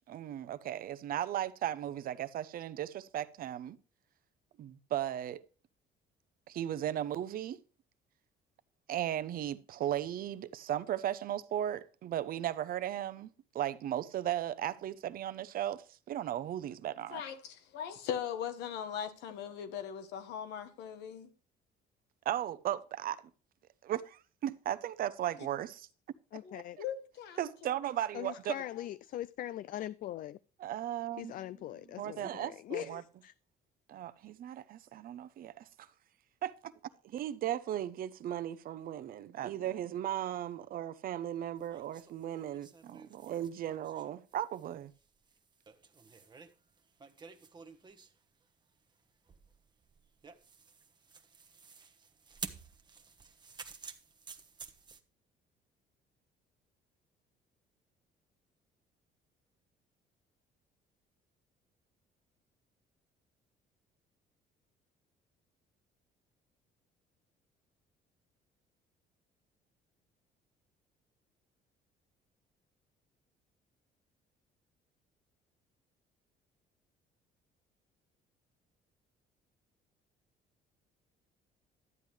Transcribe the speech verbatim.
Mm, okay, it's not Lifetime movies. I guess I shouldn't disrespect him, but he was in a movie and he played some professional sport, but we never heard of him. Like most of the athletes that be on the show, we don't know who these men are. Right. What? So it wasn't a Lifetime movie, but it was a Hallmark movie. Oh, well, I, I think that's like worse. Okay. Because don't nobody so want he's currently so he's currently unemployed. Um, he's unemployed. That's more than escort. More, oh, he's not an escort. I don't know if he an escort. He definitely gets money from women, uh, either his mom or a family member or women oh, in general. Probably. On here, ready? Right, get it recording, please. Yep.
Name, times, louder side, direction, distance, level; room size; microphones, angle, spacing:
voice 1, 0.1-3.8 4.6-5.4 6.5-7.6 8.9-17.2 22.2-23.2 23.8-25.9 26.5-26.6 27.4-28.6 30.6-33.0 33.9-35.9 36.4-36.7 37.1-44.9, right 11 dB, 60° right, 0.7 m, -36 dB
voice 2, 17.1-21.3 26.4-27.7 28.7-28.8, left 8 dB, 85° left, 1.4 m, -40 dB
voice 3, 26.3-26.8 28.1-30.4 31.2-33.3, left 13 dB, 55° left, 0.4 m, -41 dB
sound 1, 41.6-48.2 49.3-55.0, right 5 dB, 25° right, 1.0 m, -51 dB
12.0 x 8.3 x 3.2 m
cardioid pair, 110°, 17 cm